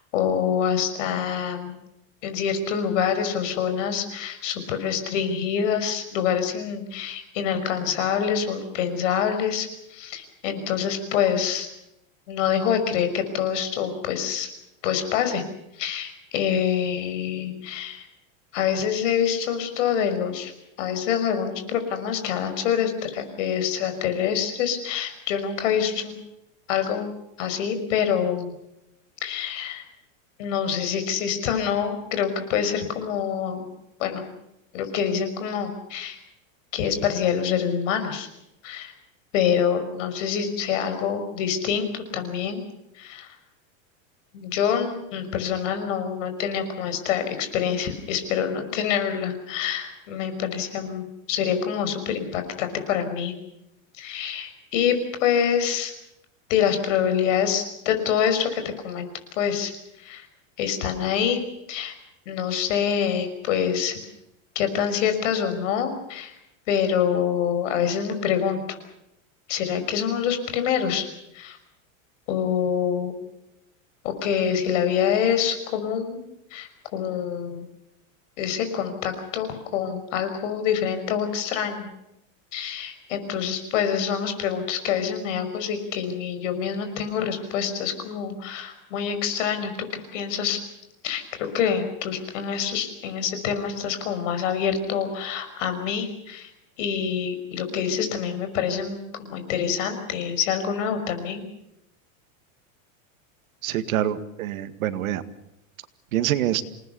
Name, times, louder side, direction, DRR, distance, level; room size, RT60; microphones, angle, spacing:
voice 1, 0.1-1.7 2.2-11.7 12.3-14.5 14.8-15.4 15.7-18.1 18.5-20.5 20.8-26.2 26.7-27.1 27.4-28.5 29.2-29.8 30.4-33.6 34.0-34.3 34.7-36.2 36.7-38.3 38.6-38.9 39.3-42.6 42.9-43.4 44.3-53.3 53.9-55.9 56.5-59.7 60.0-60.3 60.6-61.4 61.7-61.9 62.3-64.0 64.5-66.3 66.7-68.6 69.5-71.1 71.3-71.6 72.3-73.1 74.0-76.2 76.5-77.7 78.4-81.9 82.5-90.6 91.0-96.5 96.8-101.4, left 8 dB, 60° left, 8 dB, 5.8 m, -26 dB
voice 2, 103.6-105.2 106.1-106.6, right 12 dB, 80° right, 11 dB, 2.1 m, -25 dB
28.0 x 19.0 x 7.0 m, 0.84 s
supercardioid pair, 170°, 41 cm